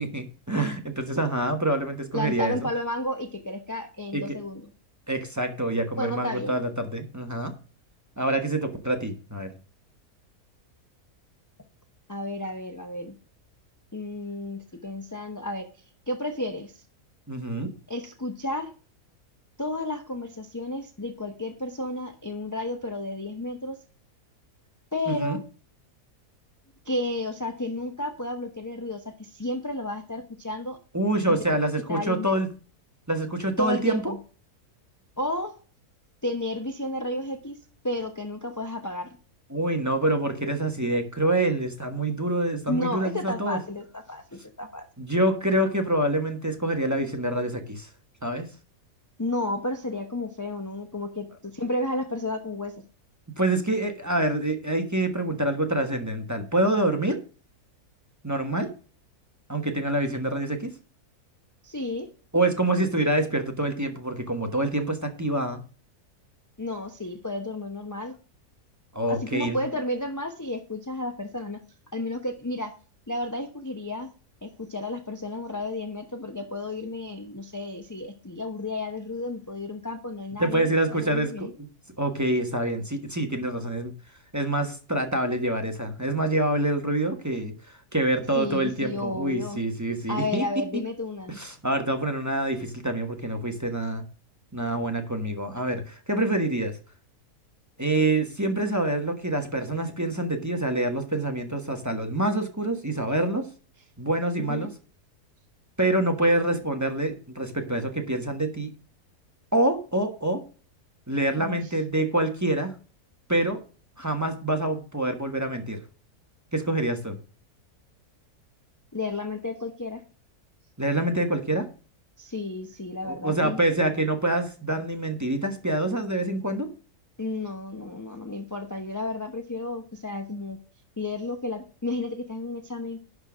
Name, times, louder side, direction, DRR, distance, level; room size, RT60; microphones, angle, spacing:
voice 1, 0.0-2.6 4.1-4.2 5.1-7.5 8.2-9.5 17.3-17.7 25.1-25.4 30.9-32.5 33.1-34.1 39.5-43.6 45.0-47.9 48.2-48.5 53.4-57.2 58.2-58.7 59.5-60.7 62.3-65.6 68.9-69.6 80.4-81.5 82.0-83.9 84.3-87.5 87.9-90.4 91.4-94.0 94.5-96.8 97.8-103.5 104.0-104.7 105.8-108.7 109.5-110.4 111.1-112.7 113.3-113.6 114.0-115.8 116.5-117.2 120.8-121.7 123.0-126.7, right 1 dB, 10° right, 5 dB, 1.2 m, -26 dB
voice 2, 2.1-4.7 6.0-6.6 12.1-13.1 13.9-15.7 16.1-16.8 17.9-18.7 19.6-23.8 24.9-25.4 26.8-30.8 31.3-31.4 31.9-32.3 33.6-34.2 35.2-35.6 36.2-37.6 37.8-39.2 42.7-44.9 49.2-52.8 61.6-62.1 66.6-68.2 69.1-71.6 71.9-72.8 73.1-74.1 74.4-81.5 88.3-89.6 90.1-91.3 104.4-104.7 111.4-111.7 118.9-120.0 122.2-123.6 127.2-130.6 131.0-133.0, left 2 dB, 15° left, 5 dB, 0.7 m, -32 dB
11.0 x 4.5 x 6.1 m, 0.37 s
omnidirectional pair, 1.6 m